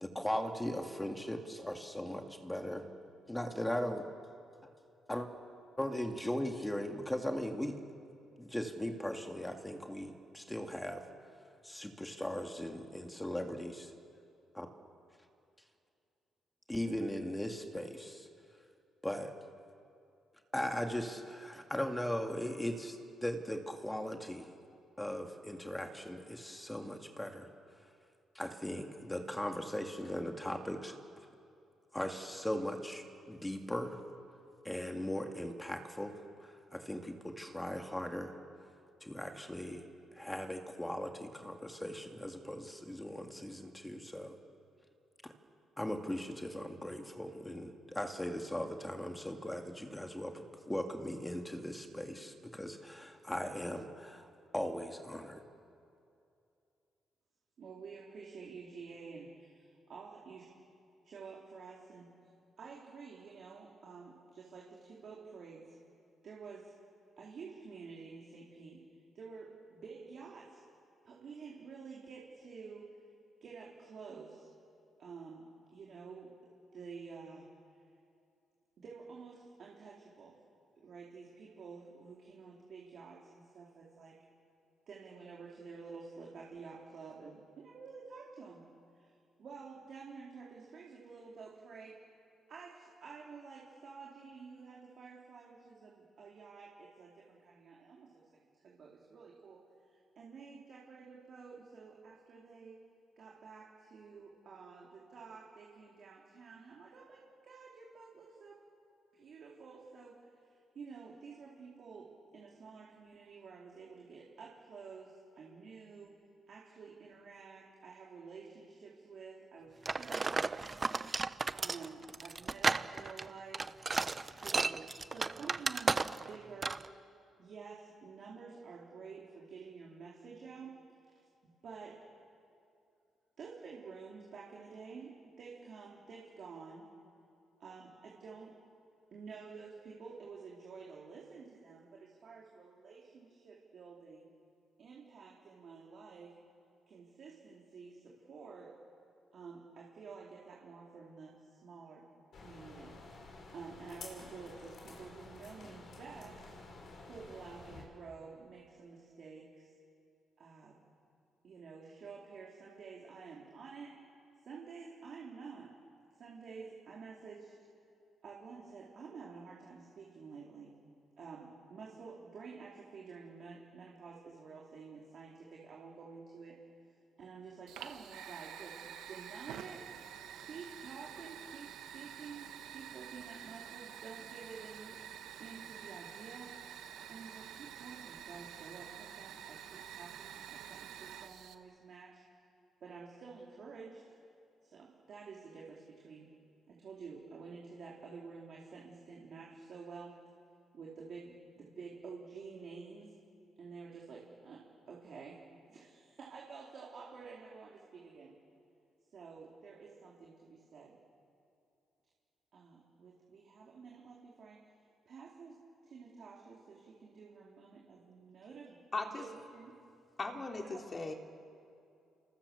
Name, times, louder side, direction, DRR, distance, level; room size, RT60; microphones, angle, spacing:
voice 1, 0.0-2.9 3.3-4.1 5.1-5.3 5.8-7.8 8.4-11.0 11.6-13.9 14.5-14.7 16.7-18.3 19.0-19.4 20.5-24.5 25.0-27.5 28.3-31.0 31.9-34.0 34.6-38.4 39.0-44.4 45.8-54.3 54.5-55.4, left 1 dB, 10° left, 4 dB, 2.3 m, -38 dB
voice 2, 57.6-60.5 61.0-62.1 62.6-65.8 66.2-66.7 67.2-68.8 69.1-70.6 71.0-72.9 73.4-74.5 75.0-76.3 76.7-77.5 78.8-80.4 80.8-84.1 84.9-88.6 88.9-92.0 92.5-98.1 98.6-99.6 100.2-102.8 103.2-108.6 109.1-110.2 110.5-112.1 112.3-116.1 116.5-120.9 121.5-123.7 124.3-126.8 127.4-130.8 131.0-132.0 133.4-136.9 137.6-138.5 139.1-144.3 144.8-146.3 146.9-148.7 149.3-152.1 152.3-153.0 153.3-156.4 157.1-159.7 160.4-160.8 161.4-163.9 164.4-165.7 166.2-167.6 168.2-170.7 171.2-176.6 177.2-184.9 185.4-186.8 187.1-192.2 192.8-194.1 194.6-196.3 196.7-200.2 200.7-203.1 203.6-205.4 205.7-208.3 209.1-211.0 212.5-214.6 215.1-215.5 215.8-218.8 219.1-219.8 220.6-220.8, right 5 dB, 55° right, -3 dB, 4.0 m, -50 dB
sound 1, 119.8-126.3 126.6-126.9, right 4 dB, 30° right, 0.8 m, -33 dB
sound 2, 152.3-157.8, left 3 dB, 60° left, 6.3 m, -51 dB
Fire, 177.7-191.5, right 9 dB, 85° right, 1.4 m, -48 dB
voice 3, 218.9-219.2 220.2-221.1, left 3 dB, 35° left, 2 dB, 3.2 m, -38 dB
28.0 x 27.0 x 7.1 m, 2.5 s
cardioid pair, 90°, 0 cm